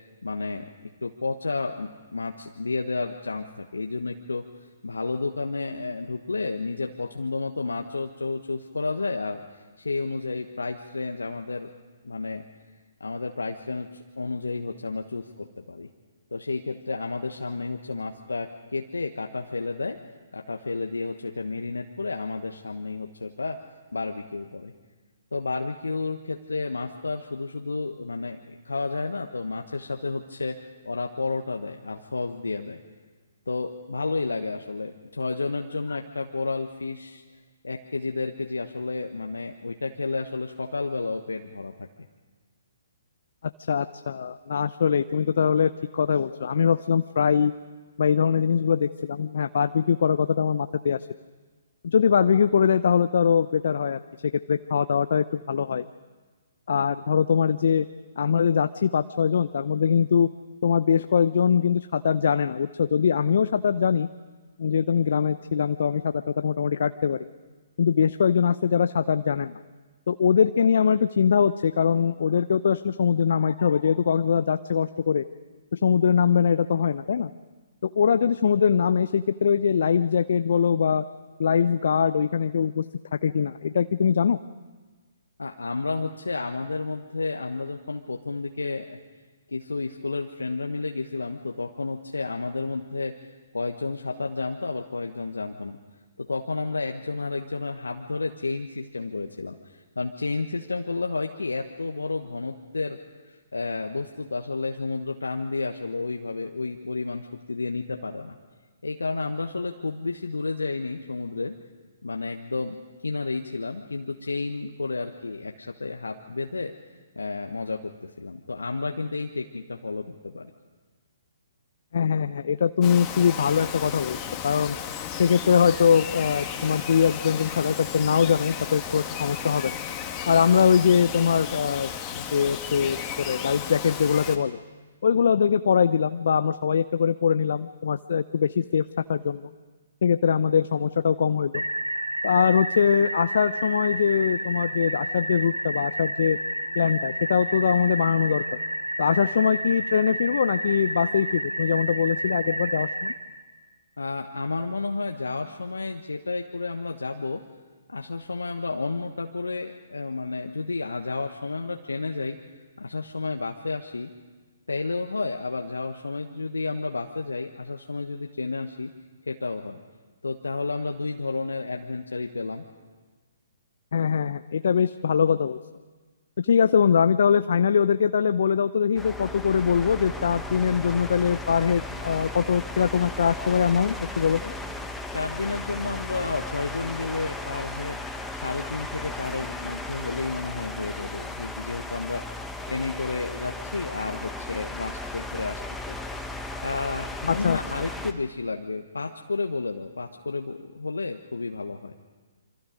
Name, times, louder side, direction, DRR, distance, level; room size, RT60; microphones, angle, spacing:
voice 1, 0.2-4.5 4.8-9.4 9.8-11.7 12.0-12.5 13.0-15.9 16.3-20.0 20.3-23.6 23.9-24.7 25.3-32.8 33.5-37.2 37.6-41.9 85.4-89.0 89.5-95.8 96.2-103.0 103.3-108.4 108.8-111.6 112.0-116.7 117.1-120.5 154.0-157.4 157.9-162.4 162.8-164.1 164.7-168.9 169.3-169.8 170.2-172.6 185.1-188.0 188.3-192.3 192.6-195.6 195.9-196.0 196.6-201.9, left 3 dB, 80° left, 4 dB, 1.3 m, -31 dB
voice 2, 43.7-47.5 48.0-51.1 51.8-55.9 56.7-57.9 58.2-60.3 60.6-64.1 64.6-67.3 67.8-69.5 70.1-75.2 75.7-77.3 77.8-81.0 81.4-84.4 121.9-124.2 124.4-124.8 125.2-129.8 130.3-134.6 135.0-139.5 140.0-141.6 142.2-146.4 146.7-148.4 149.0-153.1 173.9-175.6 176.4-184.5 197.3-197.6, left 7 dB, 60° left, 12 dB, 0.6 m, -22 dB
Bird vocalization bird call bird song, 122.8-134.4, left 9 dB, 25° left, 2.0 m, -35 dB
sound 1, 141.5-153.1, right 1 dB, 85° right, 1.8 m, -30 dB
sound 2, 179.0-198.1, left 2 dB, 5° left, 1.4 m, -36 dB
27.0 x 25.0 x 5.2 m, 1.4 s
figure-of-eight pair, 130°, 0 cm